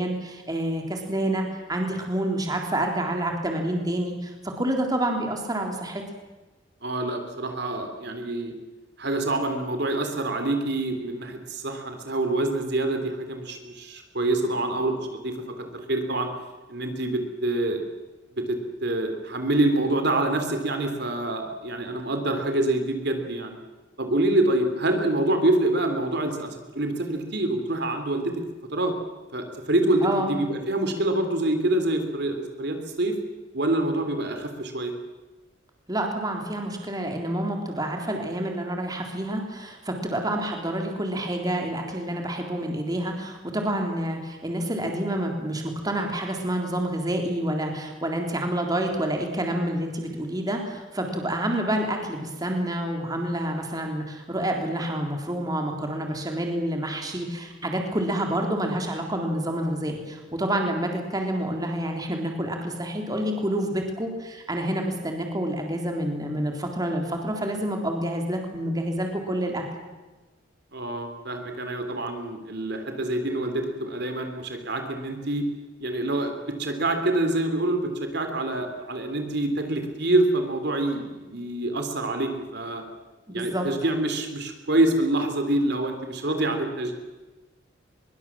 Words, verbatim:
آآ كسلانة، عندي خمول، مش عارفة أرجع ألعب تمارين تاني، فكل ده طبعًا بيأثّر على صحتي. آه، لأ بصراحة يعني حاجة صعبة إن الموضوع يأثّر عليكِ من ناحية الصحة نفسها والوزن الزيادة دي حاجة مش مش كويسة طبعًا أو مش لطيفة، فكتّر خيرِك طبعًا إن أنتِ بت بتتحمّلي الموضوع ده على نفسِك يعني، فيعني أنا مقدّر حاجة زي دي بجد يعني. طَب قولي لي طيب، هل الموضوع بيفرق بقى من موضوع الس أصل أنتِ بتقولي بتسافري كتير وبتروحي عند والدتِك في فترات، فسفرية والدتِك دي آه. بيبقى فيها مشكلة برضه زي كده زي سفري سفريات الصيف والّا الموضوع بيبقى أخف شوية؟ لأ طبعًا فيها مشكلة، لإن ماما بتبقى عارفة الأيام اللي أنا رايحة فيها، فبتبقى بقى محضّرة لي كل حاجة، الأكل اللي أنا باحبه من إيديها، وطبعًا الناس القديمة ما مش مقتنعة بحاجة اسمها نظام غذائي ولا ولا أنتِ عاملة diet ولا إيه الكلام اللي أنتِ بتقوليه ده، فبتبقى عاملة بقى الأكل بالسمنة، وعاملة مثلًا رقاق باللحمة المفرومة، مكرونة بشاميل، محشي، حاجات كلّها برضه ما لهاش علاقة بالنظام الغذائي، وطبعًا لمّا آجي أتكلم وأقول لها يعني إحنا بناكل أكل صحّي، تقول لي كلوه في بيتكم، أنا هنا باستناكم الأجازة من من الفترة للفترة، فلازم أبقى مجهّز لك مجهّزة لكم كل الأكل. آه، فاهمِك أنا أيوه طبعًا الحتّة زي دي إن والدتِك تبقى دايمًا مشجّعاكِ إن أنتِ يعني اللي هو بتشجّعِك كده زي ما بيقولوا بتشجّعِك على على إن أنتِ تاكلي كتير، فالموضوع ي يأثّر عليكِ، ف يعني بالضبط. التشجيع مش مش كويس في اللحظة دي، اللي هو أنتِ مش راضية عن التشجيع.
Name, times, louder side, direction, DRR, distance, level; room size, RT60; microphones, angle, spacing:
voice 1, 0.0-6.0 30.0-30.3 35.9-69.6 83.3-83.7, right 1 dB, 20° right, 2 dB, 3.7 m, -28 dB
voice 2, 6.8-8.5 9.0-16.3 16.7-17.8 18.4-23.6 24.0-28.3 28.7-28.9 29.3-33.2 33.5-34.9 70.7-75.5 75.8-82.8 83.3-87.0, right 2 dB, 60° right, 6 dB, 3.6 m, -26 dB
24.0 x 22.5 x 7.6 m, 1.2 s
head